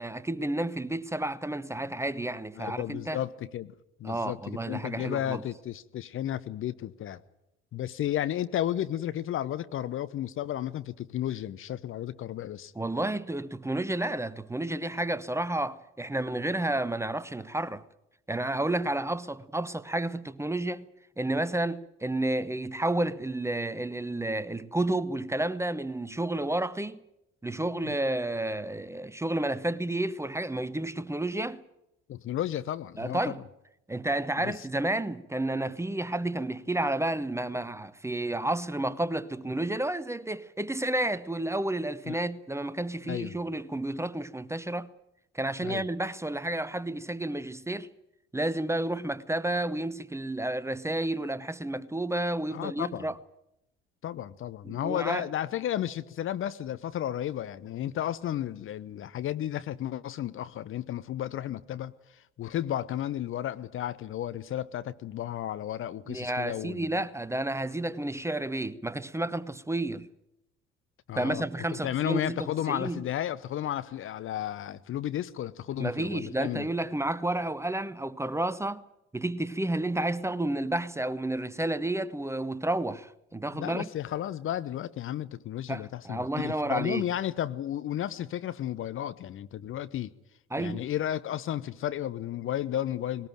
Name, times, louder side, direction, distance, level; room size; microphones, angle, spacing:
voice 1, 0.0-3.2 4.0-5.4 12.8-17.8 18.3-20.9 21.2-27.0 27.4-31.6 33.0-33.4 33.9-44.9 45.3-47.9 48.3-53.1 54.6-55.2 66.1-70.1 71.2-73.0 75.8-78.8 79.1-83.9 85.7-87.0 90.5-90.8, right 1 dB, 10° right, 0.9 m, -31 dB
voice 2, 2.6-3.7 4.0-7.2 7.7-12.7 27.8-27.9 32.1-33.3 34.4-34.6 42.1-42.2 43.1-43.4 45.6-45.9 52.5-53.1 54.0-67.1 71.1-71.5 71.8-76.7 83.5-90.1 90.6-93.3, left 11 dB, 40° left, 0.9 m, -33 dB
20.0 x 19.0 x 9.0 m
figure-of-eight pair, 55°, 33 cm